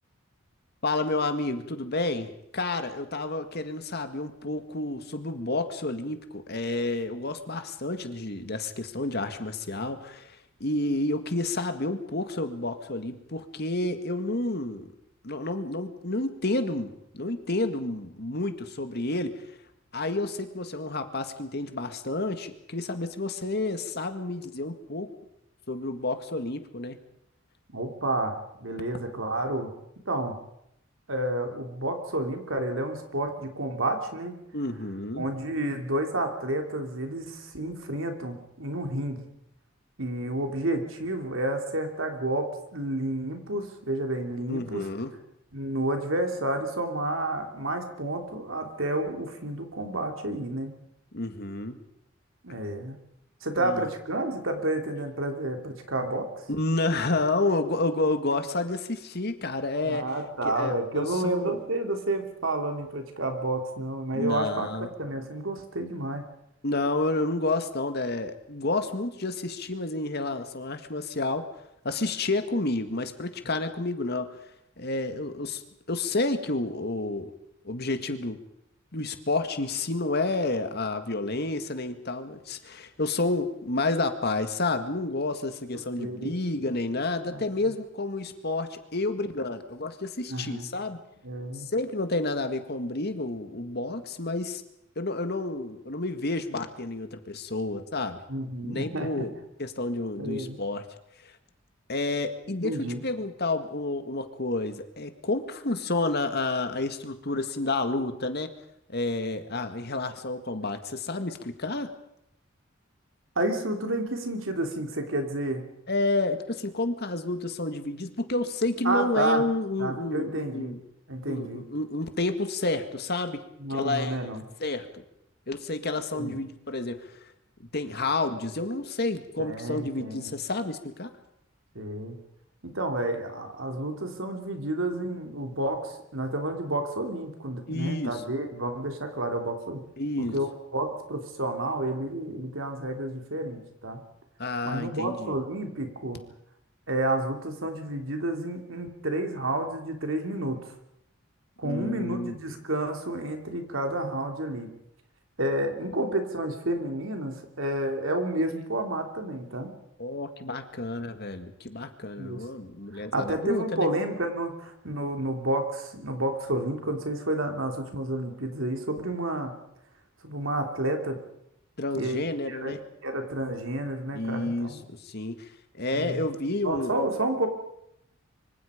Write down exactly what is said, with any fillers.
Fala, meu amigo, tudo bem? Cara, eu tava querendo saber um pouco sobre o boxe olímpico. É, eu gosto bastante de- dessa questão de arte marcial e eu queria saber um pouco sobre o boxe olímpico porque eu não, não, não, não, não entendo, não entendo muito sobre ele. Aí eu sei que você é um rapaz que entende bastante. Queria saber se você sabe me dizer um pouco sobre o boxe olímpico, né? Opa, beleza, claro. Então, é, o boxe olímpico, cara, ele é um esporte de combate, né? Uhum. Onde dois atletas, eles se enfrentam em um ringue. E o objetivo é acertar golpes limpos, veja bem, limpos, Uhum. no adversário e somar mais pontos até o, o fim do combate aí, né? Uhum. Você está E praticando? Você está pretendendo pra- é, praticar boxe? não, eu, go- eu, go- eu gosto só de assistir, cara. É, Ah, que- tá. É é, que eu eu não lembro de sou. você, de você falando em praticar boxe, não. Mas eu acho bacana Não, também. Eu sempre gostei demais. não, eu não gosto, não. Né? Gosto muito de assistir, mas em relação à arte marcial, assistir é comigo, mas praticar não é comigo, não. É, eu, eu, eu sei que o, o objetivo do, do esporte em si não é a violência nem tal, mas eu sou mais da paz, sabe? Não gosto dessa questão de Sei. briga nem nada, até mesmo como esporte, eu brigando. Eu gosto de assistir, Aham. sabe? É. Sei que não tem nada a ver com briga, o, o boxe, mas eu não, eu não, eu não me vejo batendo em outra pessoa, sabe? Uhum. Nem por questão de um- do É. esporte. É, e deixa eu te Entendi. perguntar u- uma coisa. É, como que funciona a, a estrutura assim, da luta, né? É, ah, em relação ao combate? Você sabe me explicar? A estrutura em que sentido, assim, que você quer dizer? É, tipo assim, como que as lutas são divididas? Porque eu sei que Ah, não é um, tá. Tá. Eu um, entendi. um, um, Entendi. um- um tempo certo, sabe? Que Não, ela não, né, é não. certo. Eu sei que elas são Sim. divididas, por exemplo, tem rounds, eu não sei como que são Tem, divididas. Você tem. sabe explicar? Sim. Então, é, a- as lutas são divididas em o boxe, nós estamos falando de boxe olímpico, né? Tá? Isso, De- vamos deixar claro, é o boxe olímpico. Porque o isso. boxe profissional, ele, ele tem as regras diferentes, tá? Mas Ah, no boxe entendi. olímpico, é, as lutas são divididas em, em três rounds de três minutos, com um minuto de Hum, descanso entre cada round ali. É, em competições femininas, é, é o mesmo formato também, tá? oh, que bacana, velho. Que bacana. Ô, Isso. Mulherzada Até teve uma bruta, né? polêmica no, no, no boxe, no boxe olímpico, eu não sei se foi na- nas últimas Olimpíadas aí, sobre uma, sobre uma atleta que, que Transgênero, né? era, que era transgênero, né, cara? Então, Isso, sim. É, eu vi só, só, um. só um pouco.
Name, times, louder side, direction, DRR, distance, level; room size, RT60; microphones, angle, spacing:
voice 1, 0.8-14.9 15.2-19.4 19.9-25.1 25.7-27.0 34.5-35.2 44.5-45.1 51.1-51.8 53.6-53.9 56.5-60.1 60.4-61.6 64.1-64.9 66.6-71.4 71.8-74.4 74.8-75.6 75.9-77.3 77.6-78.4 78.9-91.0 91.5-94.6 95.0-98.2 98.6-99.3 99.6-100.9 101.2-101.3 101.9-108.5 108.9-111.9 115.9-120.8 121.3-123.4 123.7-124.2 124.6-125.0 125.5-127.3 127.7-131.1 137.7-138.2 140.0-140.4 144.4-145.4 151.6-152.4 160.0-163.9 171.8-172.8 174.1-176.9, left 2 dB, 55° left, 8 dB, 2.0 m, -30 dB
voice 2, 27.7-29.7 30.1-30.4 31.1-34.4 35.2-39.2 40.0-44.8 45.5-50.7 52.4-53.0 53.4-56.3 59.8-64.7 65.0-66.2 86.0-86.3 86.6-86.8 87.3-87.4 90.3-90.7 91.2-91.7 98.3-99.3 100.2-100.6 102.6-103.0 113.3-115.6 118.8-119.4 119.8-120.7 121.1-121.6 123.6-124.4 126.1-126.4 129.4-130.3 131.7-132.2 132.6-139.8 140.2-144.0 144.6-146.2 146.9-150.7 151.6-154.7 155.4-159.7 162.2-162.4 163.1-169.5 170.2-171.2 172.0-172.8 173.0-174.8 175.9-176.2 176.6-177.5, right 1 dB, 80° right, 4 dB, 3.3 m, -30 dB
25.0 x 24.5 x 5.2 m, 0.78 s
head